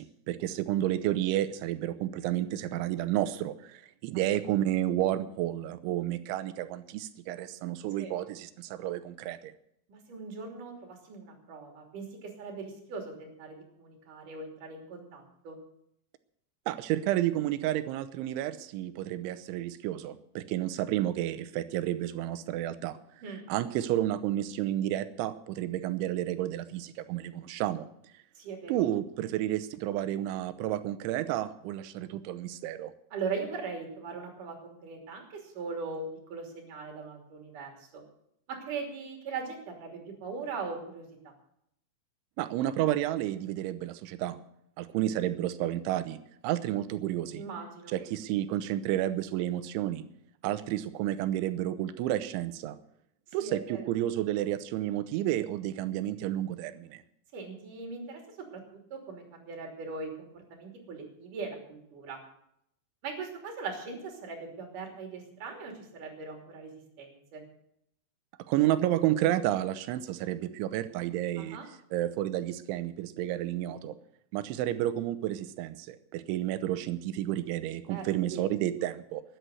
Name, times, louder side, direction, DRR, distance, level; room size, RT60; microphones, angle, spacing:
voice 1, 0.0-9.5 16.7-23.0 23.5-27.9 28.7-32.9 42.4-44.4 44.8-46.2 46.4-47.4 47.9-50.0 50.4-52.8 53.3-57.0 68.4-71.6 71.9-73.9 74.3-79.2, right 13 dB, 85° right, 12 dB, 3.2 m, -31 dB
voice 2, 9.9-15.6 23.2-23.4 28.4-28.8 33.1-38.0 38.5-41.1 47.3-48.0 53.4-53.8 57.3-58.6 58.9-62.2 63.0-66.7 67.0-67.4 71.4-71.7 77.9-78.5, right 4 dB, 50° right, 2 dB, 4.2 m, -40 dB
12.5 x 10.5 x 7.9 m, 0.74 s
omnidirectional pair, 5.4 m